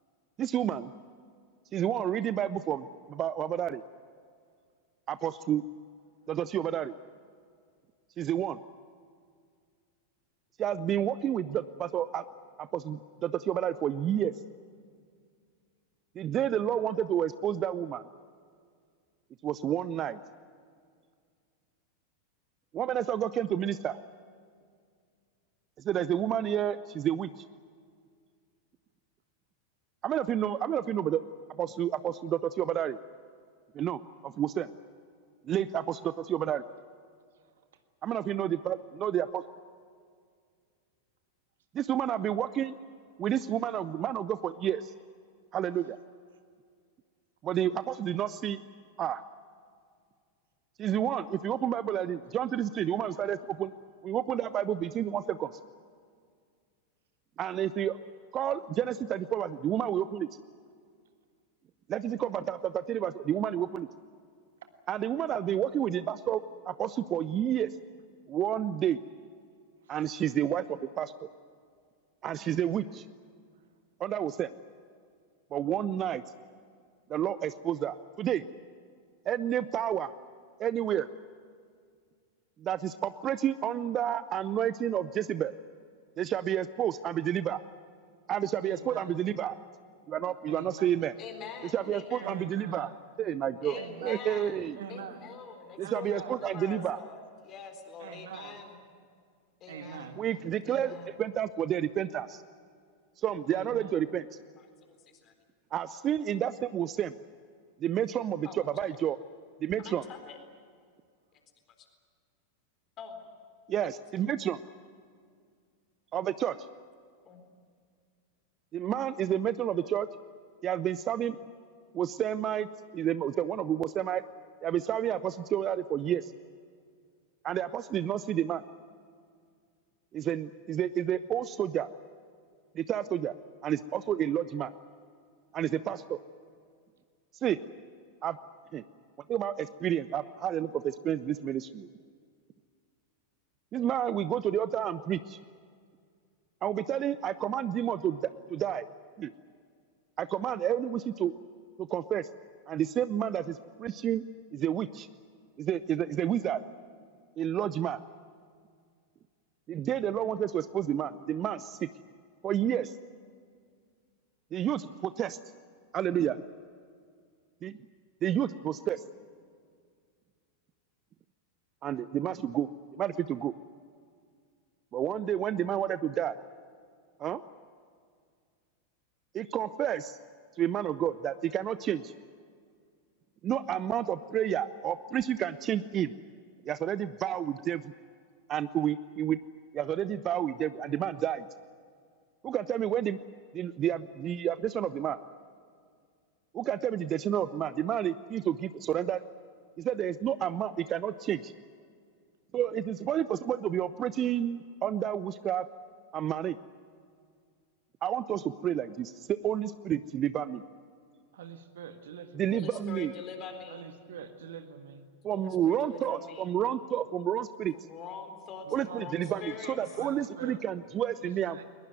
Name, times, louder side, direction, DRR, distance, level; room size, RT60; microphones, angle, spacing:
voice 1, 0.4-0.9 1.7-3.8 5.1-5.6 6.3-6.9 8.2-8.6 10.6-12.2 12.6-14.3 16.2-18.1 19.4-20.2 22.7-24.0 25.8-27.4 30.0-31.2 31.6-33.0 33.7-34.7 35.4-36.6 38.0-39.4 41.7-42.7 43.2-44.9 45.5-46.0 47.4-48.6 49.0-49.2 50.8-53.7 54.1-55.5 57.4-58.0 58.3-60.3 61.9-63.9 64.9-67.7 68.3-69.0 69.9-71.3 72.2-73.1 74.0-74.5 75.5-76.2 77.1-78.4 79.3-80.1 80.6-81.1 82.6-85.5 86.2-87.6 88.3-89.6 90.1-91.1 91.7-92.9 93.2-94.8 95.8-97.0 100.2-102.4 103.2-104.2 105.7-107.1 107.8-109.2 109.6-110.0 113.7-114.6 116.1-116.6 118.7-120.1 120.6-121.4 121.9-122.7 122.9-124.2 124.6-126.3 127.4-128.6 130.1-131.9 132.7-133.3 133.6-134.7 135.5-136.2 137.4-137.6 138.2-138.4 138.7-138.8 139.3-141.9 143.7-145.4 146.6-148.9 149.2-149.3 150.2-151.3 151.8-152.3 152.7-154.2 154.5-155.1 155.6-156.6 157.4-158.0 159.7-161.9 162.4-163.0 164.5-165.4 165.9-166.4 167.6-167.8 168.2-169.0 171.8-173.5 174.9-176.4 177.2-177.4 179.3-180.2 180.6-182.1 183.4-186.1 186.6-187.9 188.5-189.4 189.7-191.5 192.4-193.2 193.5-195.2 196.5-199.2 199.8-201.5 202.5-205.7 206.1-206.6 208.0-210.6 212.4-213.1 215.3-217.7 218.7-219.4 219.8-221.6, right 10 dB, 30° right, 16 dB, 0.6 m, -30 dB
voice 2, 37.3-37.8 46.3-46.4 53.6-53.7 64.6-64.7 69.8-70.1 73.5-73.8 88.6-89.2 90.5-91.1 92.2-92.9 93.7-94.2 94.7-95.3 95.8-96.4 98.0-98.6 99.7-100.2 103.4-104.0 211.3-212.7 213.7-215.1 218.6-220.6 221.2-221.6, right 7 dB, 60° right, 8 dB, 1.7 m, -45 dB
voice 3, 91.2-92.3 93.6-94.6 94.9-98.8 99.6-100.2 100.6-101.2 104.6-105.3 108.4-108.6 108.9-109.0 109.8-110.4 111.3-111.4 111.8-111.9 113.0-113.3 117.2-117.6 212.5-213.8 215.3-216.5 217.7-220.0, left 5 dB, 30° left, 6 dB, 4.1 m, -44 dB
21.5 x 21.0 x 9.4 m, 2.1 s
figure-of-eight pair, 90°, 0 cm